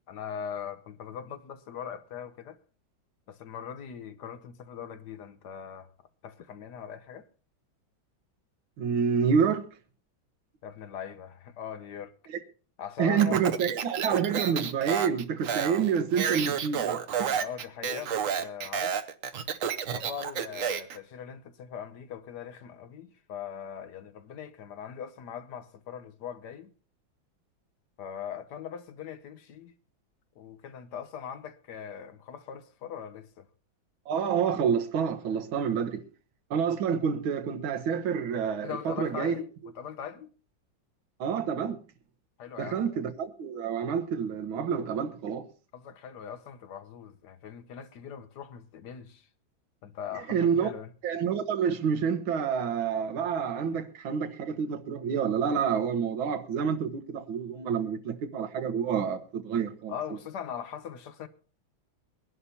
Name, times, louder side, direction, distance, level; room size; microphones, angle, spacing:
voice 1, 0.1-2.6 3.3-5.9 6.2-7.3 10.6-12.1 12.8-13.4 17.3-19.0 19.9-26.7 28.0-29.7 30.4-33.5 38.6-40.3 42.4-43.0 45.7-49.3 49.8-50.9 59.9-61.3, left 8 dB, 60° left, 1.3 m, -41 dB
voice 2, 8.8-9.6 12.3-12.4 13.0-17.3 34.1-36.0 36.5-39.3 41.2-41.8 42.6-45.4 50.3-50.7 51.0-59.9, right 7 dB, 80° right, 1.9 m, -28 dB
Speech, 13.2-21.0, right 8 dB, 55° right, 0.9 m, -31 dB
23.0 x 11.0 x 2.8 m
omnidirectional pair, 2.2 m